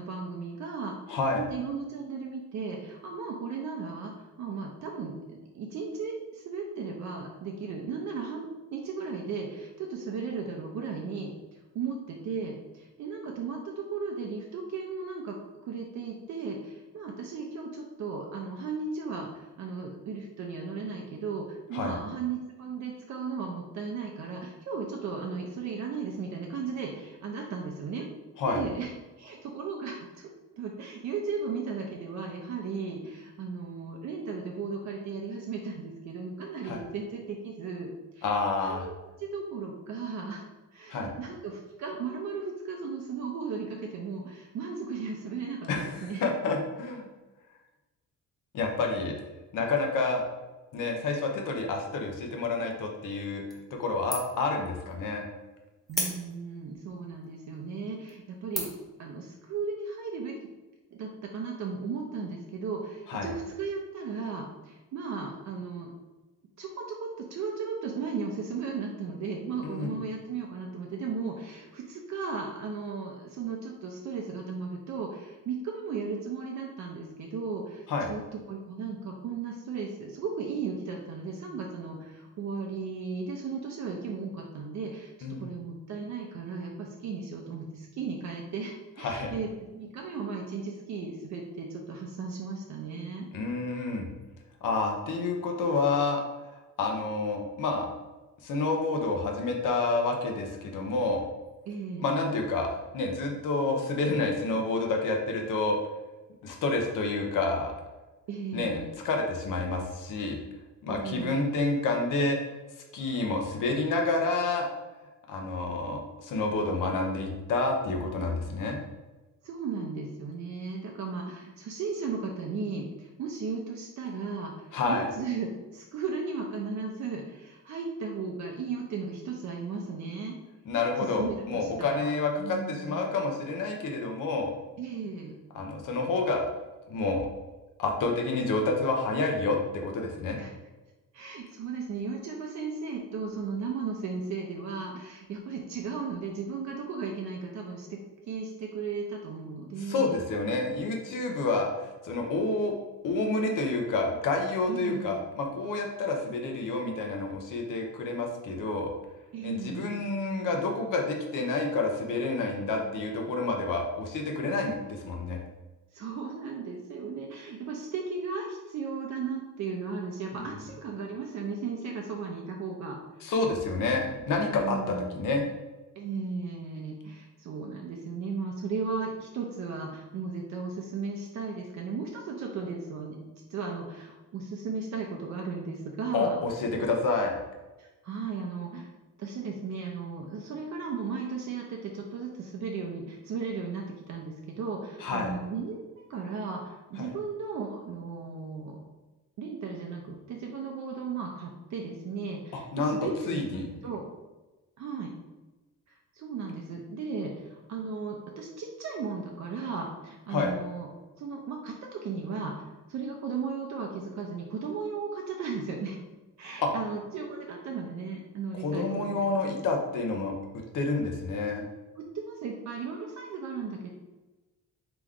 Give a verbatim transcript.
番組が、はい。パッていろんなチャンネル見て、あ、まあ、これなら、あ、まあ、多分、いちにち滑ってればできる、なんなら半日ぐらいでちょっと滑れるだろうぐらいに思ってて、で、なんか泊まったところでリフト券をなんかくれていて、まあ、私今日ちょっと、あの、半日は、あの、リフトには乗れないけど、はい。まあ、半日分で使うのはもったいないから、今日はちょっと、あの、それいらないですみたいな感じで、あ、だったんですよね。はい。で、ところが、ちょっと YouTube 見ただけでは、やはり、あの、レンタルでボード借りてやり始めたんですけども、かなはい。り全然できず、半あ日どころか、あ、はい。なんかふつか、丸々ふつかそのスノーボードにかけても、満足には滑れなかったですね。やっぱり、なかなか、ね、最初は手取り足取り教えてもらわないとっていうところはああるんですかね？うーん、そうなんですよね。やっぱり、あの、スクールに入るべきだったかなとも思ったんですけど、一応はい。ふつかやったら、まあ、あの、ちょこちょこっと、ちょろちょろっと前には進むようになったので、まあ、このまうん。まやってみようかなと思って、でも、ふつか、あの、そのちょっとストレスが溜まると、みっかめもやるつもりだったんですけど、はい。ちょっとこれはなんかこんなストレスすごくいい雪だったので、さんがつの終わりで、その年は雪も多かったんで、ちょっとこれうん。はもったいないから、やっぱスキーにしようと思ってスキーに変えて、はい。で、みっかめは、まあ、いちにちスキー滑ってちょっと発散しましたね。うーん。ああ、っていうことは、あの、まあ、スノーボードを始めたわけですけども、えま、なんてえ。いうか、ね、ずっと滑れないスノーボードだけやってると、ストレスというか、えね、え。疲れてしまいますし、えま、気分え。転換でスキーも滑りながら、あの、スノーボードを学んでいったっていうことなんですね。そうなんですよね。だから、まあ、初心者の方にもし言うとしたら、まはい。ずスクールには必ず入った方がいいよっていうのが一つありますね。なるほど。勧めるともうおしたら。金はかうかってしまん。うかもしれないけれども、ええ。あの、その方がもう圧倒的に上達は早いよってことですね。そうですね、YouTube 先生とその生の先生では、やっぱり違うので、自分がどこがいけないか多分指摘してくれたと思うのそうで、ですよね。YouTube はその、おおおむねというか、概要えというか、え、ま、こうやったら滑れるよみたいなのを教えてくれますけど、ええ、自え。分がどこができてないから滑れないんだっていうところまでは教えてくれないんですもんね。そうなんですよね。やっぱ指摘が必要だなっていうのはあるし、やっぱ安心うん。感がありますよね、先生がそばにいた方が。そうですよね。何かあった時ね。ええ、そうなんですよね。まあ、それは一つは、もう絶対お勧めしたいですかね。もう一つちょっとですはね、実はあの、お勧めしたいことがあるんですが、お、教えてください。はい、あの、私ですね、あの、それからも毎年やってて、ちょっとずつ滑るように滑れるようになってきたんですけど、あはい。の、にねんめから自はい。分の、あの、レンタルじゃなくって、自分のボードを、まあ、買ってですね、あ、で、なんと滑るんですついに。けど、はい。そうなんです。で、あの、私ちっちゃいもんだから、あはい。の、その、ま、買った時には、それが子供用とは気づかずに、子供用を買っちゃったんですよね。あ、あの、中古で買ったのでね、あの、リ子サイクルで。供用の板っていうのも売ってるんですね。売ってます、いっぱい。いろいろサイズがあるんだけ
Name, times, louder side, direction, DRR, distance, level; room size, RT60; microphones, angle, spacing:
voice 1, 0.0-11.3 11.7-15.4 15.6-28.1 28.5-28.9 29.2-30.3 30.6-38.3 38.6-40.4 40.7-46.3 55.9-58.7 59.0-60.4 60.9-65.9 66.6-85.1 85.4-93.3 101.7-102.2 108.3-109.0 110.9-111.5 119.4-130.4 131.2-132.1 132.4-133.0 134.8-135.3 140.4-140.5 141.1-148.0 148.3-150.2 154.7-155.2 159.3-160.0 165.9-173.0 174.4-175.0 176.0-183.2 183.5-186.4 187.8-188.9 189.2-195.8 196.1-198.8 199.4-203.6 203.8-204.0 204.8-205.1 205.9-210.9 211.2-212.5 212.9-216.0 216.4-219.2 222.0-223.9, right 5 dB, 60° right, 0 dB, 0.6 m, -36 dB
voice 2, 1.1-1.5 21.7-21.9 28.4-28.6 36.6-36.8 38.2-38.9 40.9-41.1 45.7-47.1 48.5-49.2 49.5-50.2 50.7-53.4 53.7-55.2 63.1-63.3 69.6-70.0 77.9-78.1 85.2-85.4 89.0-89.3 93.3-94.1 94.6-96.2 96.8-97.9 98.4-101.2 102.0-102.7 102.9-105.8 106.4-107.7 108.5-108.8 109.0-110.4 110.8-112.4 112.9-114.7 115.3-118.8 124.7-125.1 130.7-134.5 135.5-136.5 136.9-137.3 137.8-140.4 149.8-152.7 153.0-158.9 159.4-165.4 170.3-170.4 173.2-175.4 186.1-187.4 195.0-195.3 197.0-197.1 202.5-203.0 203.3-203.6 210.3-210.5 216.6-216.7 218.6-221.7, left 3 dB, 70° left, 2 dB, 0.8 m, -29 dB
sound 1, 53.5-53.9 54.1-54.5 54.9-55.0 55.9-56.6 57.2-57.3 57.9-58.1 58.5-58.9, equal, ahead, 0.7 m, -33 dB
3.6 x 3.0 x 3.5 m, 1.1 s
cardioid pair, 140°, 32 cm